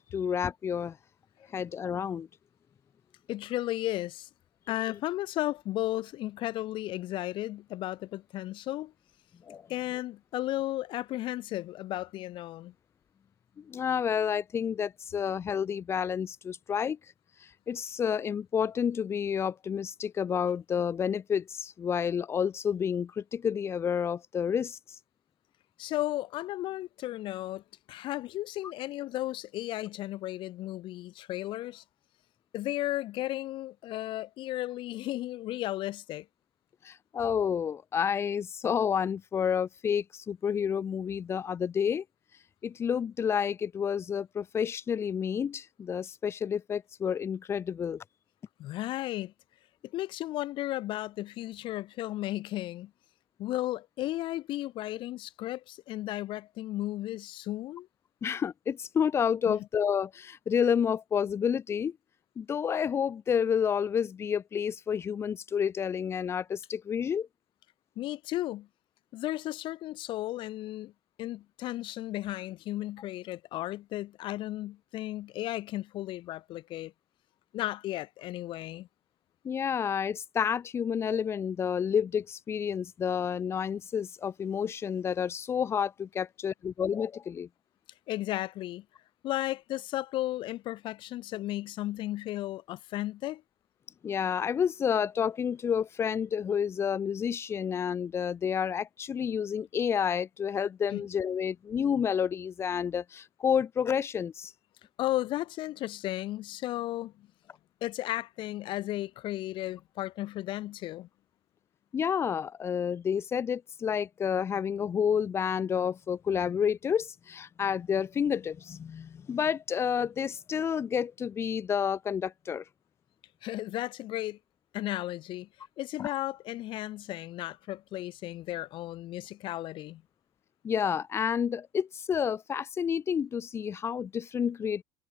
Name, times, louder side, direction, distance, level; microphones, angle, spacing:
voice 1, 0.1-1.0 1.5-2.3 9.5-9.6 13.6-17.0 17.7-24.8 36.8-42.0 42.6-48.0 58.2-62.0 62.4-67.3 79.4-87.5 94.0-104.5 111.9-122.6 126.0-126.1 130.6-134.8, left 7 dB, 25° left, 0.5 m, -30 dB
voice 2, 3.3-4.3 4.7-8.9 9.7-12.7 25.8-31.8 32.5-36.3 48.6-49.3 49.8-52.9 53.4-57.9 59.5-59.7 67.9-68.7 69.1-70.9 71.2-76.9 77.5-78.9 88.1-88.8 89.2-93.4 100.9-101.1 105.0-107.3 107.8-111.1 123.4-124.4 124.7-125.5 125.8-130.0, left 15 dB, 50° left, 1.5 m, -34 dB
cardioid pair, 145°, 11 cm